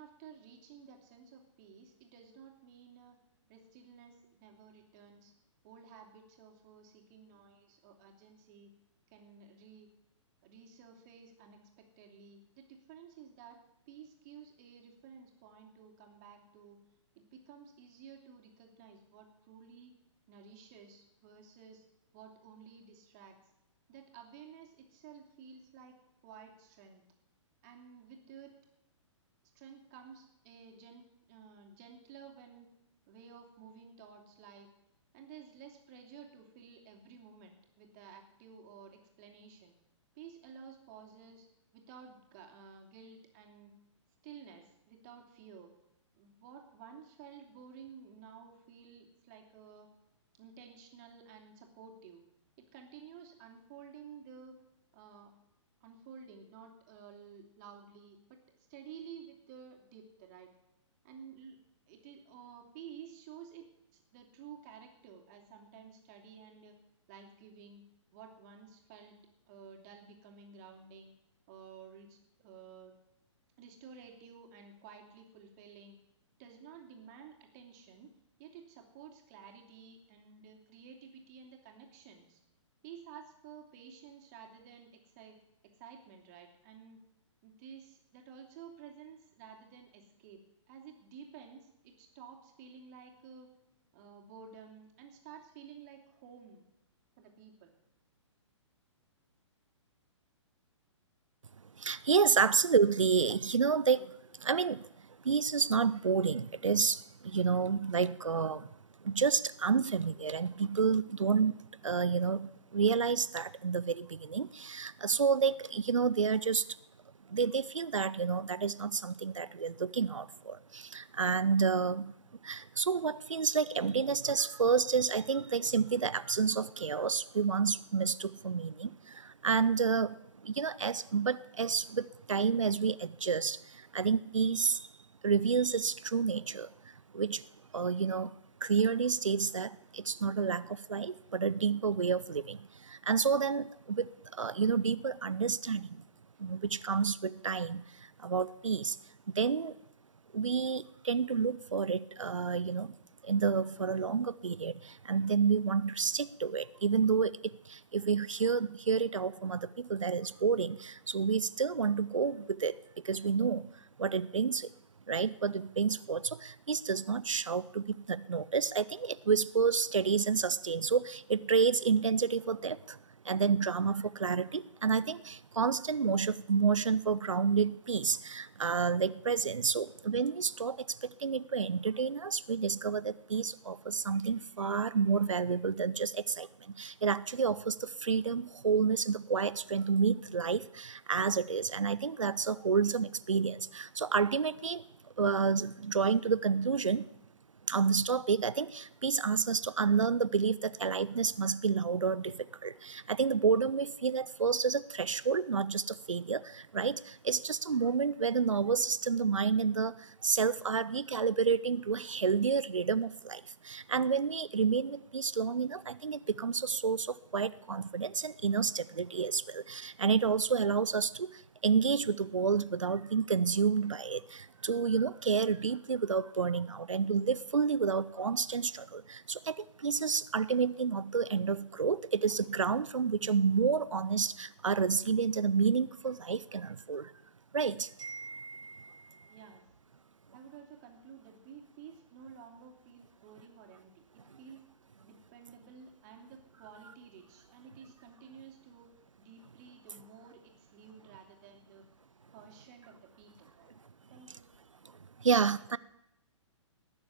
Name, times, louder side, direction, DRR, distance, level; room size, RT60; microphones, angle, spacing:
voice 1, 0.0-3.2 3.5-5.3 5.6-8.7 9.1-9.9 10.4-13.6 13.9-16.8 17.2-19.9 20.3-21.9 22.1-23.4 23.9-26.0 26.2-27.0 27.6-28.5 29.5-32.7 33.1-34.7 35.1-39.7 40.1-41.5 41.7-43.7 44.2-45.7 46.1-49.9 50.4-52.2 52.6-54.6 54.9-55.3 55.8-60.5 61.0-61.6 61.9-63.7 63.9-66.8 67.1-67.8 68.1-69.2 69.5-71.1 71.5-72.9 73.6-76.0 76.4-78.1 78.4-82.4 82.8-85.4 85.6-87.0 87.4-93.5 93.9-96.6 97.2-97.7 102.3-102.4 239.3-239.6 240.3-244.0 244.4-244.6 245.0-251.8 252.3-253.7 254.1-254.5, right 7 dB, 35° right, 2 dB, 2.7 m, -53 dB
voice 2, 101.8-104.2 104.4-104.8 105.2-108.7 109.0-116.7 117.3-122.1 122.4-130.2 130.4-134.9 135.2-136.7 137.1-137.4 137.7-138.3 138.6-146.0 146.4-149.0 149.3-149.8 150.3-152.9 153.2-163.7 164.0-164.7 165.1-173.0 173.2-194.8 195.2-197.1 197.7-237.1 237.5-239.3 255.2-255.8, right 6 dB, 80° right, 19 dB, 0.5 m, -30 dB
18.5 x 7.1 x 8.2 m, 0.86 s
figure-of-eight pair, 120°, 16 cm